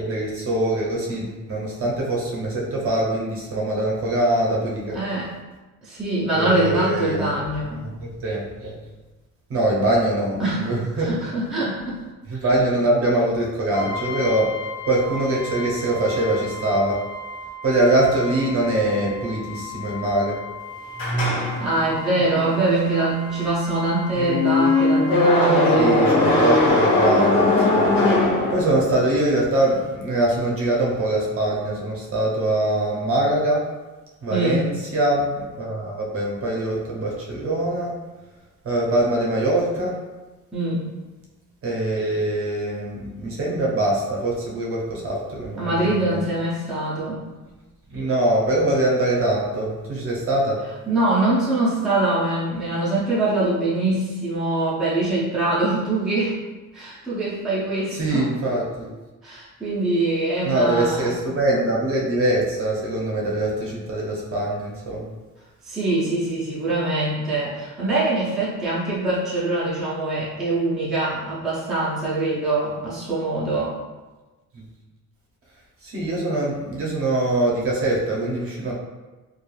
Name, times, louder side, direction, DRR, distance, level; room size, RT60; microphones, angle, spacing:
voice 1, 0.0-5.0 6.3-7.4 7.8-8.7 9.5-11.1 12.3-14.5 14.9-17.0 17.6-20.4 25.8-28.0 28.5-33.6 34.2-38.0 38.6-40.0 41.6-46.3 47.9-50.6 57.9-58.9 60.4-65.1 74.5-74.6 75.8-78.7, right 1 dB, 45° right, -3 dB, 0.6 m, -23 dB
voice 2, 4.9-5.3 5.8-7.8 10.4-10.7 11.0-12.0 21.3-26.4 34.3-34.6 40.5-40.8 45.6-47.2 50.9-56.4 56.7-58.3 59.2-61.3 65.6-73.7, right 2 dB, ahead, -9 dB, 0.4 m, -24 dB
Brass instrument, 13.7-27.4, left 2 dB, 60° left, 0.6 m, -36 dB
sound 1, 21.0-29.0, left 2 dB, 90° left, 1.1 m, -20 dB
2.3 x 2.2 x 3.0 m, 1.2 s
cardioid pair, 180°, 33 cm